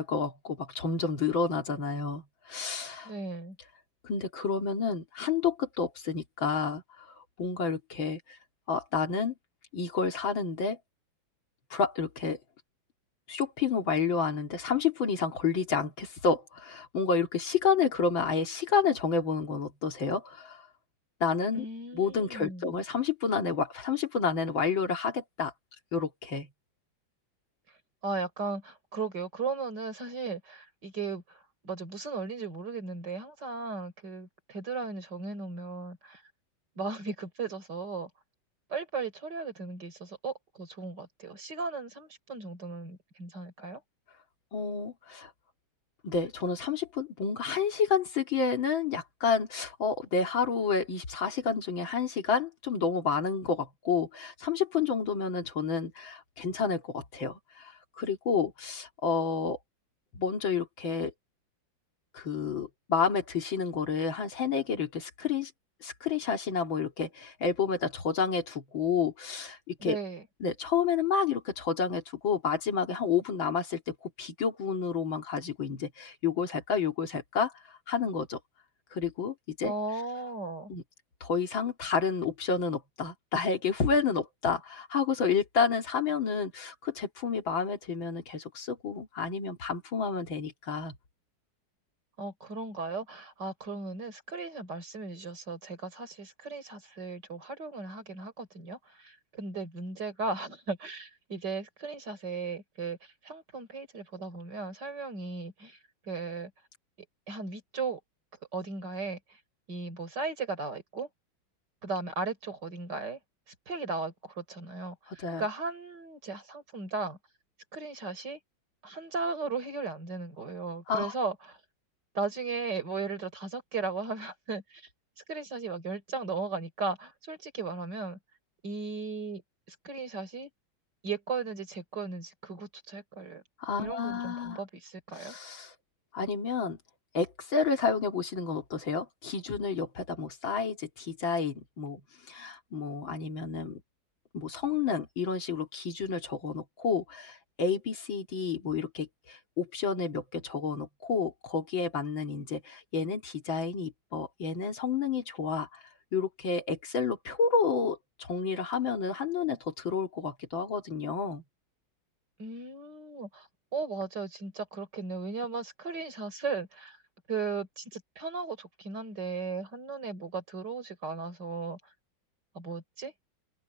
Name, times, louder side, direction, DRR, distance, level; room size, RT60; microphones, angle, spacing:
voice 1, 0.0-3.1 4.0-7.1 7.4-8.4 8.7-9.3 9.7-10.8 11.7-12.4 13.3-20.6 21.2-21.7 21.9-25.5 25.9-26.5 44.5-45.3 46.0-59.6 60.1-61.1 62.1-65.5 65.8-70.0 70.4-77.5 77.9-78.4 78.9-79.7 80.7-80.8 81.2-90.9 115.2-115.4 120.9-121.1 133.6-134.6 135.1-135.7 136.1-136.8 137.1-142.0 142.3-143.8 144.3-155.7 156.1-161.4, left 5 dB, 80° left, 3.2 m, -30 dB
voice 2, 3.0-3.6 21.5-22.7 28.0-36.2 36.7-38.1 38.7-43.8 69.8-70.2 79.6-80.7 92.2-105.8 106.1-106.5 107.3-108.0 108.5-109.4 109.7-111.1 111.8-113.2 113.5-117.2 117.7-118.4 118.8-121.6 122.1-124.9 125.3-128.2 128.6-129.4 129.7-130.5 131.0-133.4 133.8-135.4 162.4-167.0 167.3-171.8 172.5-173.1, right 4 dB, 60° right, 5.0 m, -36 dB
open air
omnidirectional pair, 2.1 m